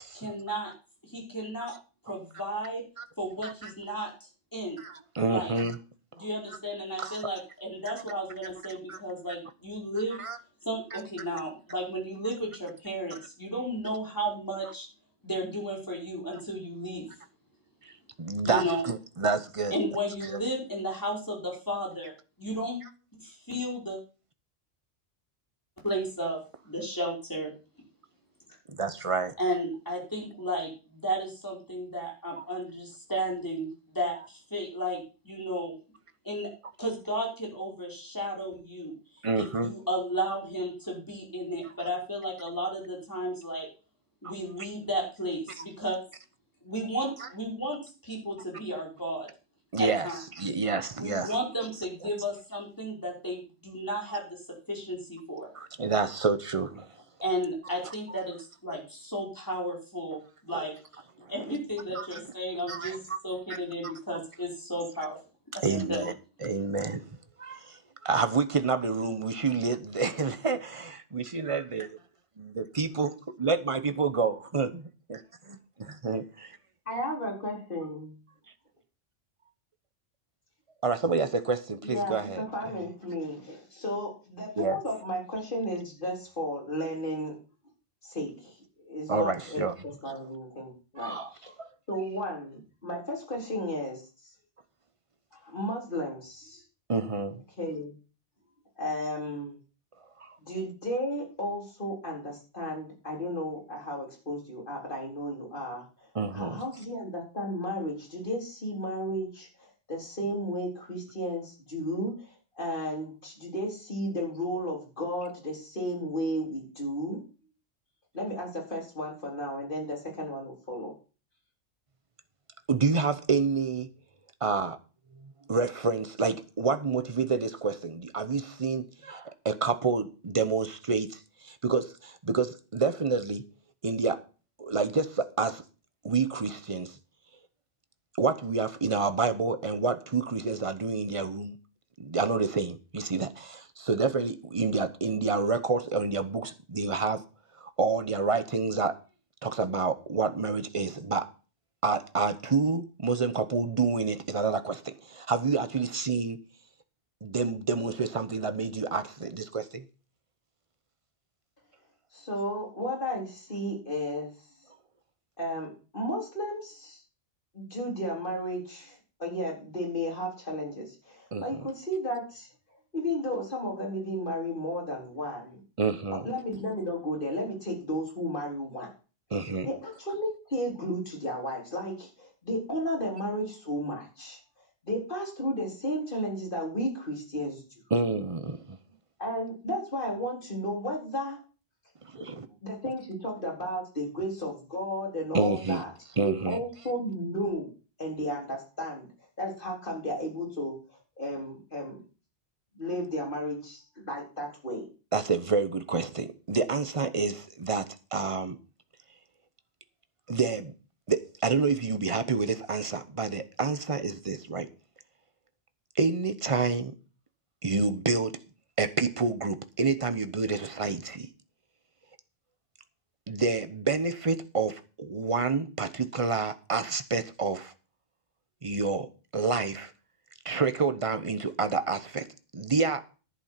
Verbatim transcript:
cannot, he cannot provide for what he's not in. Mm-hmm. Like, do you understand? And I feel like, and that's what I was gonna say, because like you live some okay now, like when you live with your parents, you don't know how much they're doing for you until you leave. That's you know? good. That's good. And when you live in the house of the Father, you don't feel the place of the shelter. That's right. And I think like that is something that I'm understanding, that faith, like, you know, in because God can overshadow you if Mm-hmm. you allow him to be in it. But I feel like a lot of the times, like, we leave that place because we want we want people to be our God at Yes. times. Y- yes. We Yes. want them to give us something that they do not have the sufficiency for. That's so true. And I think that is like so powerful. Like everything that you're saying, I'm just soaking it in because it's so powerful. And Amen. then, Amen. Uh, Have we kidnapped the room? We should let the, we should let the the people let my people go. I have a question. All right, somebody has a question. Please go Yeah, ahead. Mister Kwame, it's me. So the Yes. purpose of my question is just for learning sake. It's All not right, any sure. personal or anything, right? So one, my first question is Muslims, Mm-hmm. okay, um, do they also understand? I don't know how exposed you are, but I know you are. How, Mm-hmm. how do they understand marriage? Do they see marriage the same way Christians do? And do they see the role of God the same way we do? Let me ask the first one for now, and then the second one will follow. Do you have any uh reference, like what motivated this question? Have you seen a couple demonstrate? Because because definitely in their, like, just as we Christians, what we have in our Bible and what two Christians are doing in their room, they are not the same. You see that? So definitely in their in their records or in their books, they have all their writings that talks about what marriage is. But are, are two Muslim couple doing it is another question. Have you actually seen them demonstrate something that made you ask this question? So what I see is um, Muslims do their marriage, uh, yeah, they may have challenges, but you Mm-hmm. could see that even though some of them even marry more than one, uh, Mm-hmm. let me let me not go there. Let me take those who marry one. Mm-hmm. They actually stay glued to their wives. Like they honor their marriage so much. They pass through the same challenges that we Christians do. Mm. And that's why I want to know whether the things you talked about, the grace of God and all Mm-hmm. that, they Mm-hmm. also know and they understand. That's how come they are able to um um live their marriage like that way. That's a very good question. The answer is that um the, the I don't know if you'll be happy with this answer, but the answer is this, right? Anytime you build a people group, anytime you build a society, the benefit of one particular aspect of your life trickle down into other aspects. There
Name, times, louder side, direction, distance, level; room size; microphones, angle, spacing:
voice 1, 0.1-0.7 1.1-1.7 2.0-2.8 3.2-4.8 5.3-5.5 6.2-10.2 10.6-14.9 15.2-17.0 18.4-18.9 19.7-22.1 22.4-22.8 23.2-24.0 25.8-27.5 29.4-33.7 33.9-35.8 36.2-36.5 36.8-38.9 39.4-43.7 44.2-46.0 46.6-49.3 49.8-50.2 51.0-54.4 54.7-55.5 57.2-58.4 58.6-60.7 61.3-65.2 65.7-66.1, right 1 dB, 15° left, 5.1 m, -33 dB
voice 2, 4.8-5.8 6.2-6.3 7.0-7.3 8.9-9.0 10.2-10.4 18.2-19.8 28.7-29.3 32.4-32.5 39.2-39.7 44.6-44.7 45.6-45.7 47.2-47.3 49.7-51.4 55.5-56.9 58.1-58.2 60.5-60.7 61.2-61.3 61.9-62.2 62.7-63.2 63.8-63.9 65.6-66.1 66.4-67.0 67.4-70.6 71.1-71.9 72.5-74.7 75.1-75.2 75.5-76.2 80.8-82.4 84.6-84.8 89.1-89.8 91.0-91.3 91.6-91.7 96.9-97.4 100.2-100.3 106.1-106.6 122.7-123.9 124.4-124.8 125.2-133.4 133.8-134.2 134.6-135.6 136.0-137.0 138.2-141.6 142.0-147.2 147.6-149.0 149.4-151.3 151.8-156.4 157.2-159.8 171.3-171.7 175.8-176.2 179.3-179.7 187.9-188.8 192.0-192.5 195.3-195.8 196.2-196.6 205.1-208.6 210.3-210.7 211.1-214.7 215.9-216.9 217.6-218.3 218.8-221.3 223.3-227.7 228.6-229.1 229.3-229.9 230.4-232.3 232.5-233.0, right 4 dB, 30° right, 1.0 m, -28 dB
voice 3, 76.9-78.2 81.8-87.4 88.0-91.5 91.9-94.0 95.3-96.6 97.6-97.9 98.8-99.5 100.4-105.8 106.3-112.3 112.6-117.2 118.1-120.9 162.1-164.3 165.4-167.0 167.5-172.5 172.9-175.6 176.2-178.9 179.6-184.4 184.8-187.6 189.2-191.4 192.2-192.3 192.6-195.9 196.2-197.7 198.0-199.1 199.4-200.8 201.2-202.0 202.7-204.9, equal, 45° left, 4.5 m, -33 dB
11.0 x 8.3 x 5.8 m
omnidirectional pair, 1.2 m